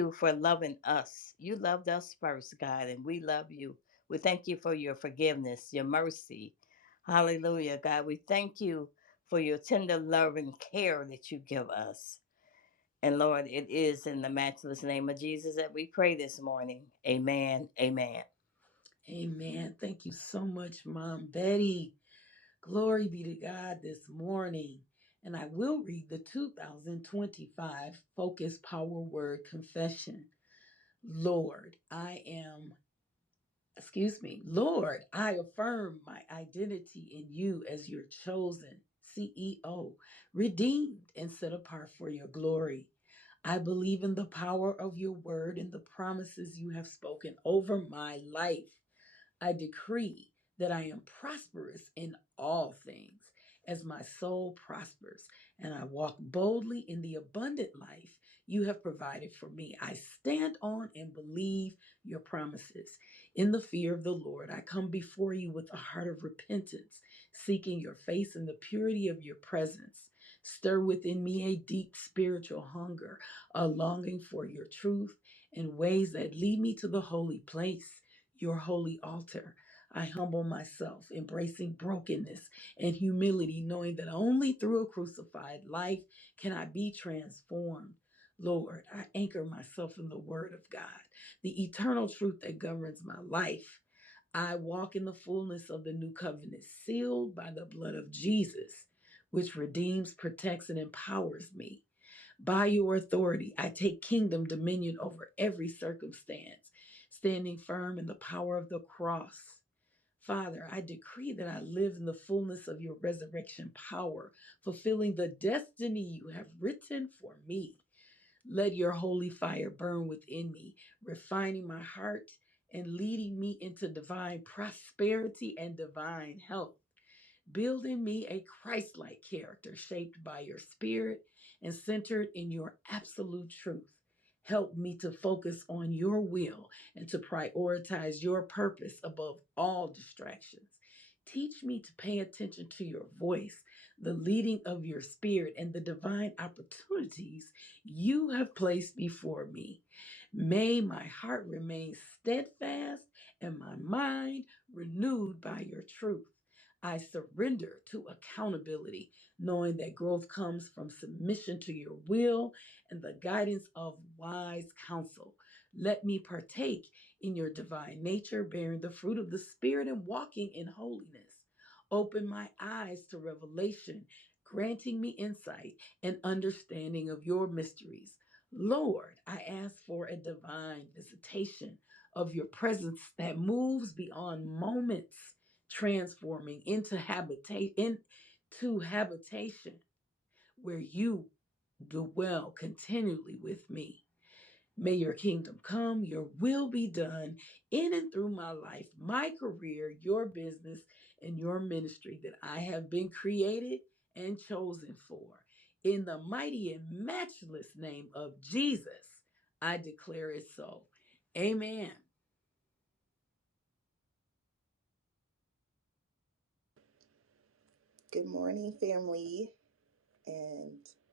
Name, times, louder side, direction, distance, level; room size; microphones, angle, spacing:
voice 1, 0.0-3.7 4.1-6.5 7.1-8.9 9.3-11.9 13.0-18.2, left 5 dB, 40° left, 0.3 m, -32 dB
voice 2, 19.1-22.2 22.6-24.8 25.2-30.2 31.0-32.7 33.8-38.8 39.1-42.8 43.1-48.6 49.0-50.2 50.6-53.1 53.7-66.8 67.1-77.9 78.4-87.9 88.4-98.8 99.3-101.8 102.0-109.5 110.2-117.7 118.0-118.1 118.4-122.4 122.7-126.7 127.1-133.8 134.4-140.6 140.9-154.4 154.7-156.2 156.8-171.2 171.6-178.1 178.5-185.3 185.7-189.8 190.6-191.2 191.8-194.0 194.3-203.8 204.2-205.3 205.8-209.0 209.6-210.8 211.3-212.0, equal, 10° left, 0.6 m, -36 dB
voice 3, 218.1-219.5 220.2-220.9, right 5 dB, 70° right, 0.5 m, -36 dB
5.2 x 3.2 x 3.0 m
head